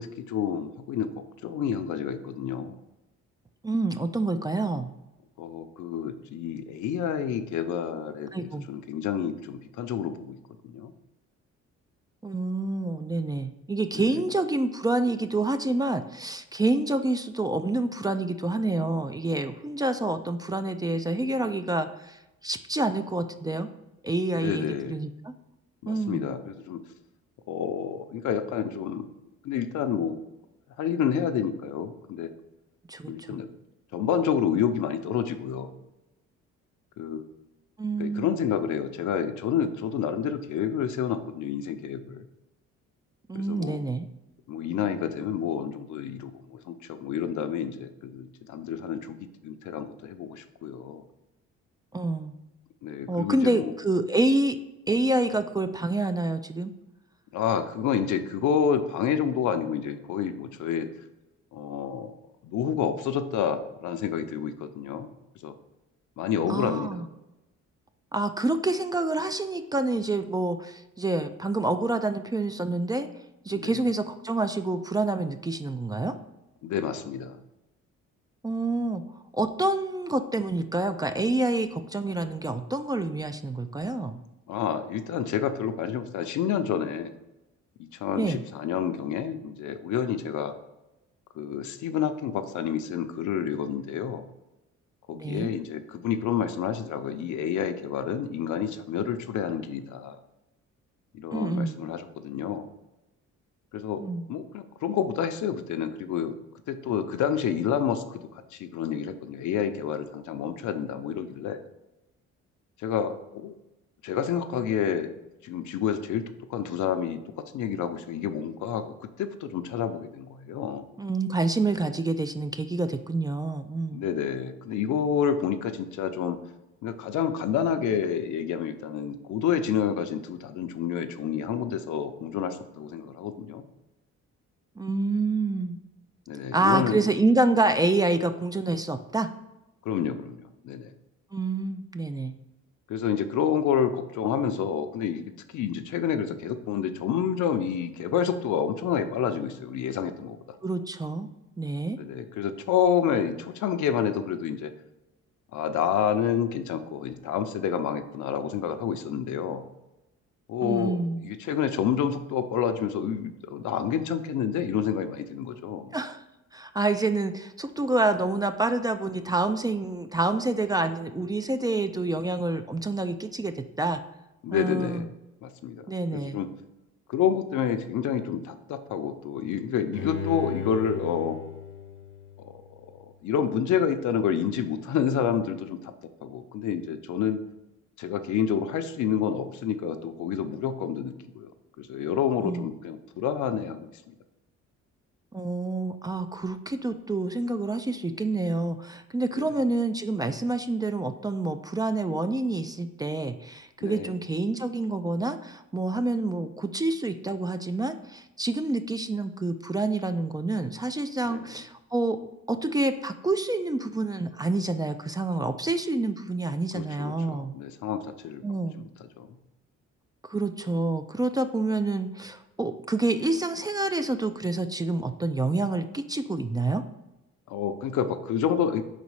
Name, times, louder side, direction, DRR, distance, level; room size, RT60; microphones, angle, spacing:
voice 1, 0.0-2.8 5.4-10.4 10.6-10.9 13.9-14.0 24.3-25.0 25.8-26.8 27.5-29.1 29.4-30.2 30.8-32.3 33.1-33.5 33.9-35.7 37.0-37.3 38.0-42.3 43.3-43.8 44.5-51.0 52.8-53.7 57.3-60.9 61.5-62.1 62.4-65.1 65.4-65.6 66.2-67.0 73.6-73.7 76.6-77.4 84.5-87.1 87.8-90.5 91.4-94.2 95.1-100.2 101.1-102.7 103.7-104.0 104.3-106.3 106.7-111.6 112.8-113.5 114.0-115.1 115.4-120.9 123.9-126.4 126.8-133.6 136.3-137.0 139.8-140.9 142.9-150.4 152.0-154.7 155.5-159.6 160.5-166.0 174.4-175.1 175.4-176.5 177.1-181.4 182.5-182.6 182.9-185.9 186.2-187.4 188.0-191.5 191.8-194.1 199.3-199.5 203.8-204.1 211.3-211.5 216.7-218.4 218.8-218.9 219.2-219.4 227.5-228.8, left 8 dB, 75° left, 9 dB, 0.7 m, -29 dB
voice 2, 3.6-4.9 8.3-8.7 12.2-23.7 24.0-25.3 25.9-26.3 32.9-33.4 37.8-38.3 43.3-44.1 51.9-52.3 53.1-54.6 54.9-56.7 66.5-67.1 68.1-73.1 73.5-76.1 78.4-79.0 79.3-84.2 88.1-88.4 95.1-95.5 101.3-101.8 104.0-104.3 121.0-124.0 134.8-135.8 136.5-139.3 141.3-142.4 150.6-151.3 151.6-152.0 160.6-161.2 165.9-166.2 166.5-174.0 174.5-175.1 175.9-176.4 192.4-192.7 195.3-212.2 212.5-217.5 218.4-218.8 220.3-226.8, right 2 dB, 15° right, 9 dB, 0.3 m, -27 dB
Bowed string instrument, 179.9-183.0 183.5-183.6, left 7 dB, 40° left, 0.7 m, -36 dB
5.0 x 4.1 x 4.8 m, 0.95 s
cardioid pair, 90°, 30 cm